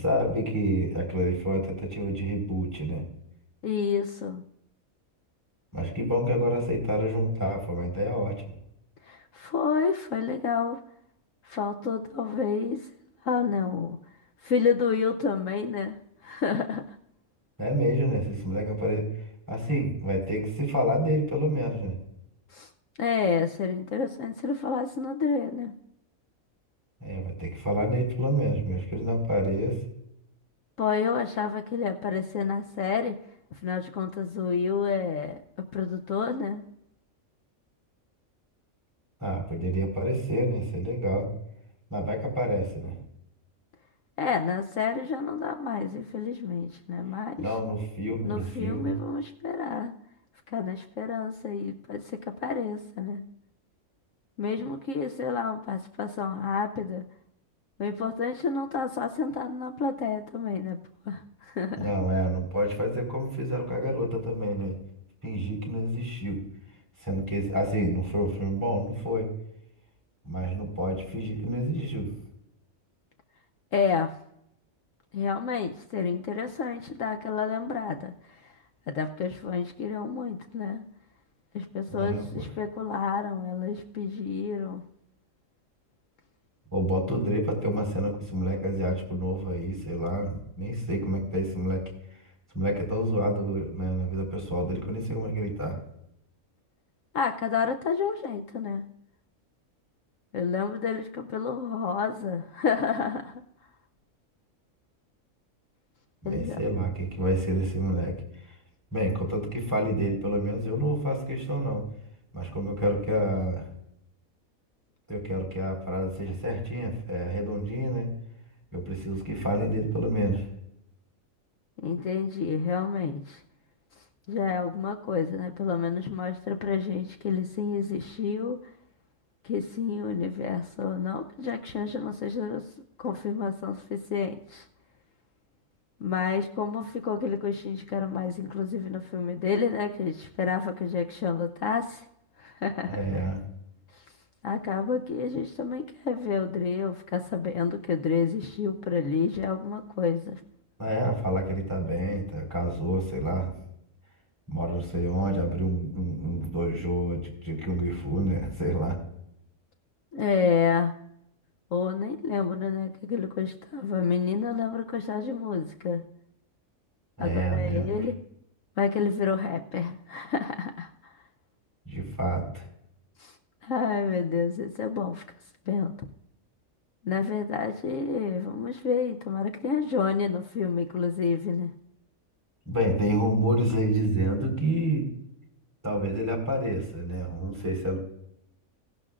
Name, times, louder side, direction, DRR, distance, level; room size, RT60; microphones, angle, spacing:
voice 1, 0.0-3.1 5.7-8.5 17.6-19.1 19.5-22.0 27.0-29.8 39.2-41.3 41.9-43.0 47.4-48.9 61.8-64.8 65.2-66.4 67.0-69.3 70.2-72.1 81.9-82.5 86.7-91.9 92.5-95.8 106.2-108.2 108.9-111.9 112.3-113.6 115.1-118.1 118.7-120.4 142.9-143.4 150.8-153.5 154.5-159.0 167.2-168.0 171.9-172.7 182.7-185.1 185.8-188.0, right 1 dB, 15° right, -1 dB, 3.9 m, -28 dB
voice 2, 3.6-4.4 9.0-10.8 11.4-12.9 13.2-14.0 14.4-16.0 16.2-17.0 22.5-22.7 23.0-25.7 30.8-33.2 33.6-36.6 44.2-47.5 48.2-49.9 50.5-53.3 54.4-57.0 57.8-60.8 61.1-61.9 73.7-74.1 75.1-78.1 78.9-80.9 81.5-84.8 97.1-98.8 100.3-103.4 106.2-106.6 121.8-123.4 124.3-128.6 129.4-132.7 133.0-134.6 136.0-142.0 142.4-143.0 144.4-150.4 160.1-160.9 161.7-166.0 167.2-168.2 168.8-171.1 173.2-173.3 173.6-175.2 175.7-175.9 177.0-181.7, left 6 dB, 70° left, 5 dB, 1.1 m, -29 dB
17.0 x 11.5 x 2.5 m, 0.75 s
omnidirectional pair, 1.5 m